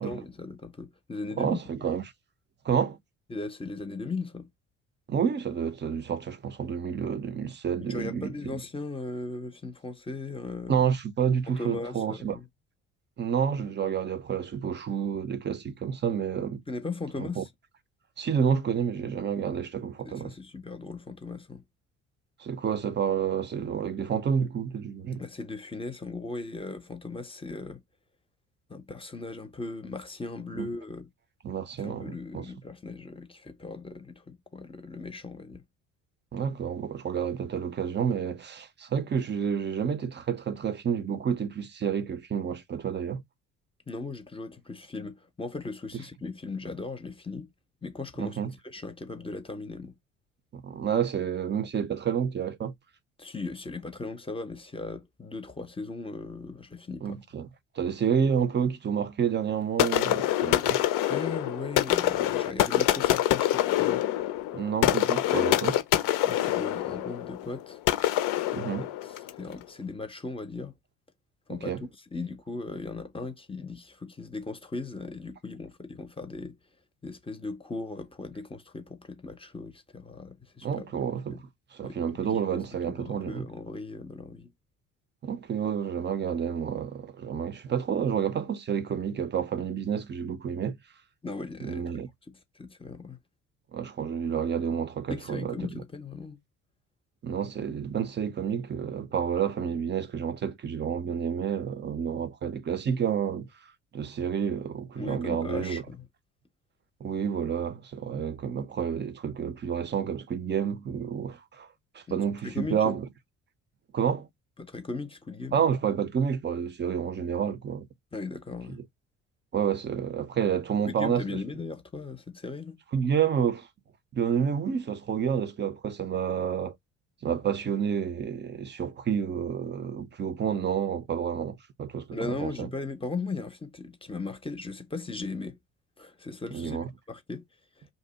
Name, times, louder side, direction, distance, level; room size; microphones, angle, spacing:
voice 1, 0.0-1.6 3.3-4.5 7.9-10.9 11.5-12.5 16.7-17.5 20.0-21.6 25.2-27.8 28.7-31.1 31.8-35.6 43.9-47.5 47.8-48.4 48.6-49.9 53.2-57.2 61.1-64.0 66.2-67.8 69.4-70.7 71.5-71.7 72.1-76.6 77.0-80.8 81.3-81.4 81.8-84.5 91.2-91.8 92.3-93.2 95.1-96.4 105.0-106.1 112.1-112.9 114.6-115.7 118.1-118.8 120.9-122.8 132.1-135.6 136.0-136.8 137.1-137.4, left 3 dB, 15° left, 0.7 m, -38 dB
voice 2, 1.4-2.0 2.6-3.0 5.1-8.6 10.7-12.4 13.2-16.6 17.2-17.4 18.2-20.3 22.4-25.2 30.5-30.7 31.4-32.5 36.3-43.2 48.2-48.5 50.5-52.7 57.0-57.5 57.8-60.8 64.5-65.8 68.5-68.9 71.5-71.8 80.6-81.5 81.8-83.5 85.2-90.8 91.6-92.1 93.7-95.8 97.2-103.5 103.9-105.8 107.0-111.7 111.9-113.1 113.9-114.3 115.5-117.9 118.7-118.8 119.5-121.4 122.9-123.7 124.1-126.7 127.2-132.7 136.5-136.9, right 7 dB, 30° right, 0.5 m, -29 dB
sound 1, 59.8-69.4, left 13 dB, 60° left, 0.6 m, -26 dB
2.7 x 2.0 x 3.9 m
hypercardioid pair, 60°, 37 cm